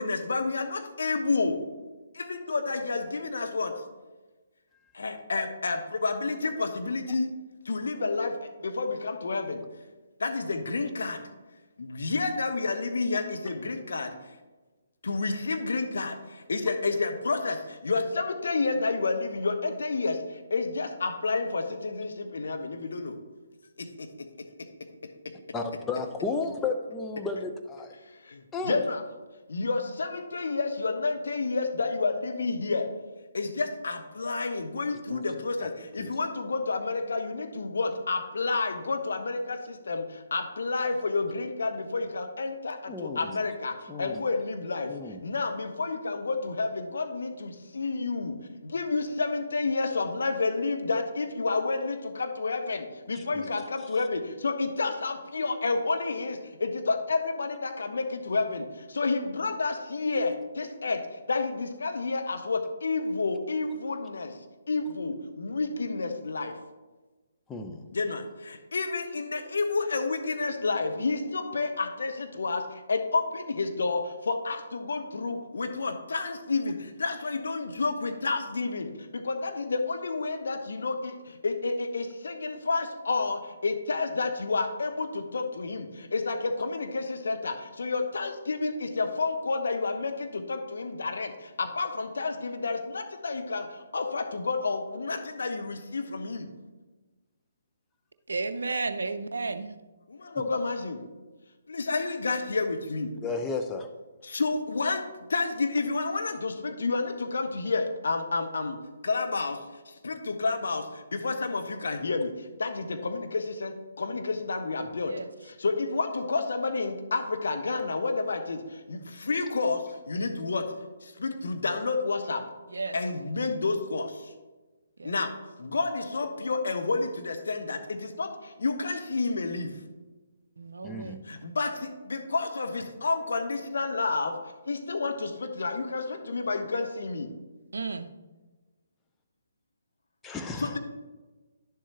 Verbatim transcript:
but we are not able, even though that He has given us what? A, a, a probability, possibility to live a life before we come to heaven. That is the green card. Here that we are living here is a green card. To receive green card is a, is a process. Your seventy years that you are living, your eighty years is just applying for citizenship in heaven, if you don't know. Your seventy years, your ninety years that you are living here is just applying, going through the process. If you want to go to America, you need to what? Apply. Go to America system, apply for your green card before you can enter into America and go and live life. Now, before you can go to heaven, God needs to see you, give you seventy years of life and live that if you are worthy to come to heaven, before you can come to heaven. So it tells how pure and holy He is. It is not everybody that can make it to heaven. So He brought us here, this earth, that He described here as what? Evil. Evilness, evil, wickedness life. Hmm. Gentlemen, even in the evil and wickedness life, He still pay attention to us and open His door for us to go through with what? Thanksgiving. That's why you don't joke with Thanksgiving, because that is the only way that you know it, it, it, it signifies or it tells that you are able to talk to Him. It's like a communication center. So your Thanksgiving is a phone call that you are making to talk to Him direct. Apart from Thanksgiving, there is nothing that you can offer to God or nothing that you receive from Him. Amen. Amen. Woman of God, Matthew, please, are you guys here with me? We are here, sir. So one Thanksgiving, if you want to speak to you, I need to come to here. Um, um, um, Clubhouse. Speak to Clubhouse before some of you can hear me. That is the communication communication that we have built. Yes. So if you want to call somebody in Africa, Ghana, whatever it is, you, free calls, you need to what? Speak through download WhatsApp. Yes. And make those calls. Yes. Now, God is so pure and holy to the extent that it is not, you can't see Him and live. No. Mm. But because of His unconditional love, He still wants to speak to you. You can speak to me, but you can't see me. Mm. So the,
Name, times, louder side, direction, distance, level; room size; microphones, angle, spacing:
voice 1, 0.0-1.6 2.1-3.8 4.9-7.3 7.6-9.6 10.2-11.2 11.8-14.2 15.0-23.2 23.8-24.7 25.0-25.3 28.0-29.0 29.5-32.9 33.3-64.4 64.7-66.6 67.9-96.5 100.2-101.0 101.7-103.1 104.2-105.0 105.3-108.8 109.0-120.7 121.0-122.5 122.9-124.3 125.0-129.7 131.3-134.4 134.7-137.3 140.6-140.8, left 3 dB, 60° left, 0.9 m, -30 dB
voice 2, 25.5-28.0 28.5-28.8 35.1-35.2 35.6-35.7 36.0-36.1 42.9-43.4 43.9-44.2 44.9-45.3 53.1-53.5 67.5-67.9 103.2-103.9 130.8-131.4 140.2-140.8, left 3 dB, 10° left, 0.6 m, -34 dB
voice 3, 98.3-99.8 115.0-115.3 122.7-123.0 125.0-125.1 130.6-131.2 137.7-138.1, right 3 dB, 65° right, 0.5 m, -33 dB
10.5 x 7.2 x 2.9 m
figure-of-eight pair, 135°, 0 cm